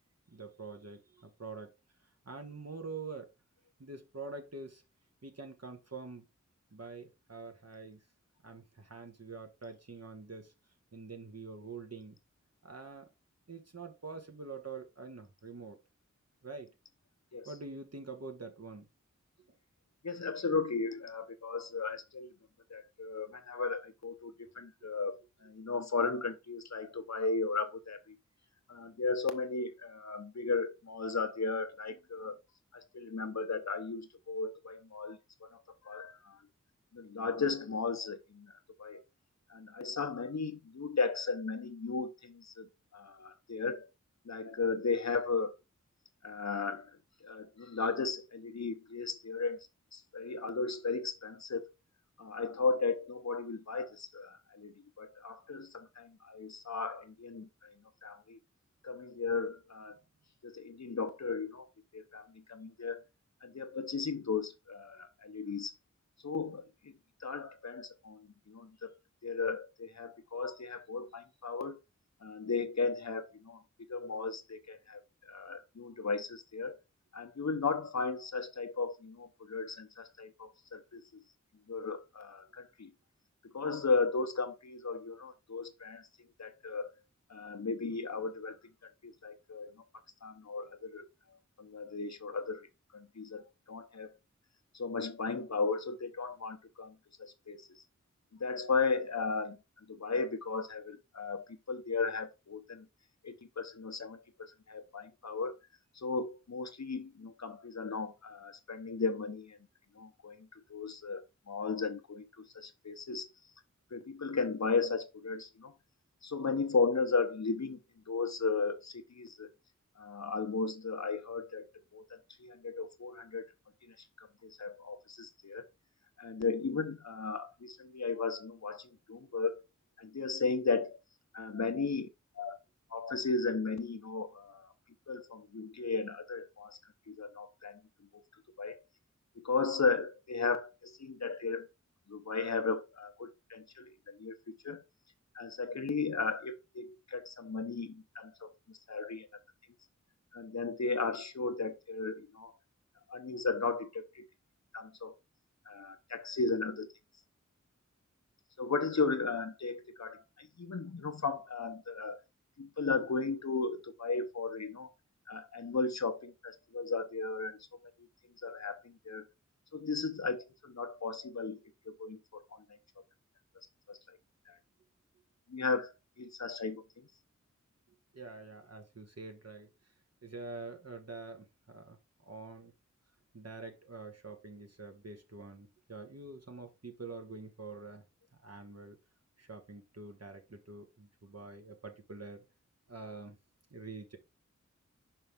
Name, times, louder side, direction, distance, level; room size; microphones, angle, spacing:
voice 1, 0.3-1.7 2.2-3.3 3.8-4.8 5.2-6.3 6.7-8.0 8.4-10.5 10.9-12.2 12.6-13.1 13.5-15.8 16.4-16.7 17.4-18.9 24.4-24.5 178.1-179.7 180.2-182.0 182.2-182.7 183.3-188.0 188.4-189.0 189.4-192.4 192.9-193.4 193.7-194.2, right 3 dB, 55° right, 1.4 m, -46 dB
voice 2, 20.0-22.3 22.7-28.2 28.7-32.4 32.7-36.4 36.9-38.5 38.8-39.0 39.5-42.7 42.9-43.9 44.3-45.5 46.2-46.9 47.2-49.6 49.9-51.7 52.2-57.8 58.0-58.4 58.8-60.0 60.4-61.7 61.9-63.0 63.4-65.7 66.2-66.9 67.2-68.9 69.2-71.8 72.2-73.6 73.9-76.8 77.1-81.2 81.7-82.9 83.4-86.1 86.4-86.9 87.3-88.6 88.8-89.7 90.2-91.1 91.6-92.7 92.9-94.1 94.7-97.8 98.4-99.6 99.9-102.9 103.2-105.6 106.0-109.6 110.0-113.3 113.9-115.7 116.2-117.8 118.1-119.5 120.0-121.7 121.9-123.5 123.9-125.7 126.2-129.6 130.0-131.0 131.3-132.1 132.4-132.6 132.9-134.7 135.1-136.8 137.1-137.8 138.6-138.8 139.4-141.7 142.1-144.8 145.3-149.3 150.3-152.5 153.1-154.3 154.7-155.2 155.7-156.9 158.6-162.2 162.6-164.9 165.3-167.6 168.4-169.2 169.7-171.6 171.9-172.6 173.9-174.2 174.5-174.6 175.5-177.1, left 4 dB, 65° left, 0.9 m, -35 dB
5.4 x 5.3 x 3.5 m
wide cardioid pair, 50°, 30 cm